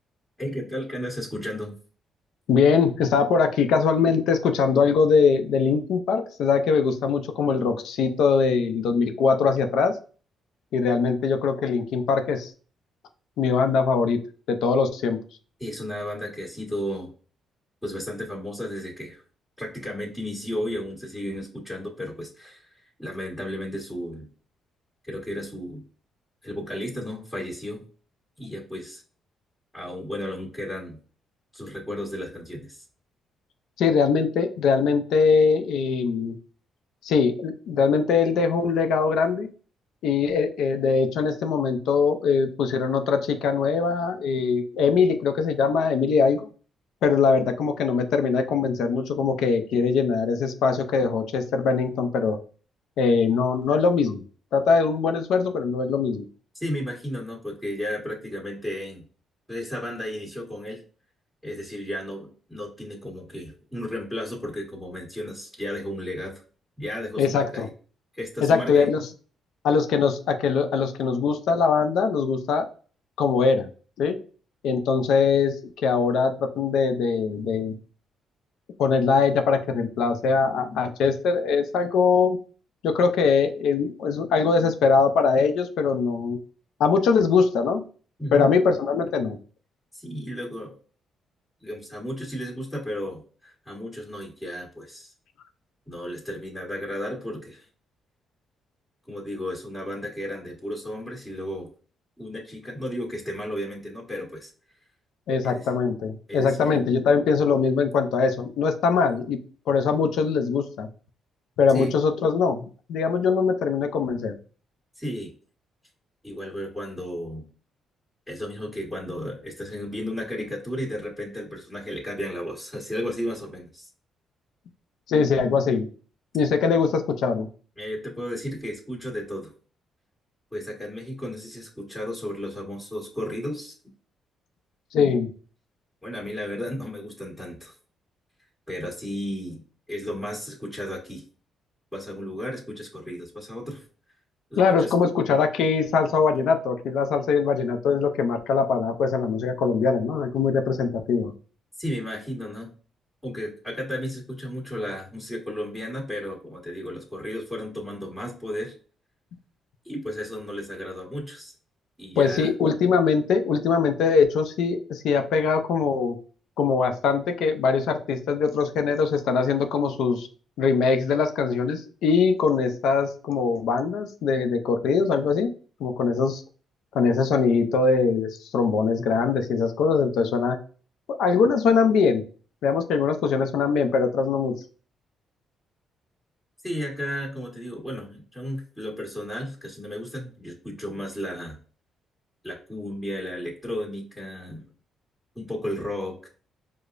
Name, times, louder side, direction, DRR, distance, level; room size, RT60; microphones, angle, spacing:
voice 1, 0.4-1.8 15.6-17.1 17.8-19.2 19.6-22.7 23.0-24.3 25.0-25.8 26.4-27.8 28.4-29.0 29.7-31.0 31.5-32.8 56.5-59.0 59.5-60.8 61.4-66.4 66.8-67.7 68.1-68.9 88.2-88.6 89.9-90.7 91.6-95.1 95.9-97.7 99.1-101.7 102.2-104.5 105.4-105.7 106.3-106.7 111.7-111.9 114.9-115.3 116.2-117.4 118.3-123.9 127.8-129.5 130.5-133.7 136.0-137.7 138.7-139.6 139.9-141.2 141.9-143.8 144.5-144.9 151.8-152.7 153.2-158.7 159.8-161.5 162.0-162.5 186.6-191.6 192.4-194.7 195.3-196.3, equal, 5° left, -5 dB, 1.4 m, -33 dB
voice 2, 2.5-9.9 10.7-12.5 13.4-14.2 14.5-15.2 33.8-36.4 37.0-39.5 40.0-46.4 47.0-52.4 53.0-54.2 54.5-56.3 67.2-67.7 68.4-69.0 69.6-72.7 73.2-73.7 74.0-74.2 74.6-75.6 75.8-77.7 78.8-82.4 82.8-86.4 86.8-87.8 88.3-89.4 105.3-109.4 109.7-110.9 111.6-114.4 125.1-125.9 126.3-127.5 134.9-135.3 144.6-151.3 162.2-166.2 166.6-170.3 170.6-175.5 175.8-176.4 176.9-180.6 181.1-182.2 182.6-184.5, left 5 dB, 80° left, 7 dB, 0.5 m, -22 dB
4.8 x 2.1 x 2.5 m, 0.39 s
cardioid pair, 90°, 0 cm